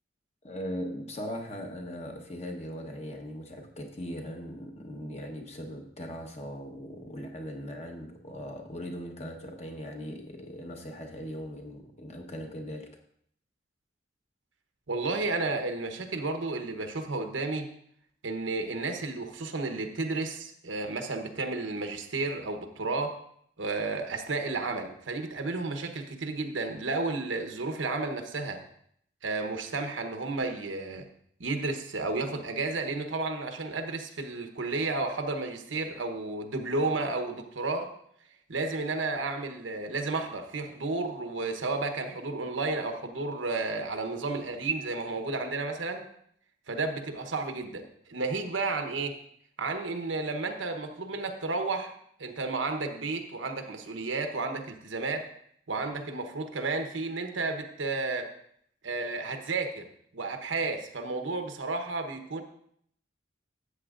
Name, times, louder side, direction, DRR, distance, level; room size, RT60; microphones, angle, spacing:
voice 1, 0.4-13.0, equal, 35° left, 2 dB, 1.1 m, -39 dB
voice 2, 14.9-17.7 18.2-23.1 23.6-28.6 29.2-31.0 31.4-37.9 38.5-46.0 46.7-49.2 49.6-55.3 55.7-58.3 58.8-59.9 60.1-62.4, right 3 dB, 90° right, 6 dB, 1.0 m, -32 dB
13.0 x 8.0 x 2.5 m, 0.68 s
head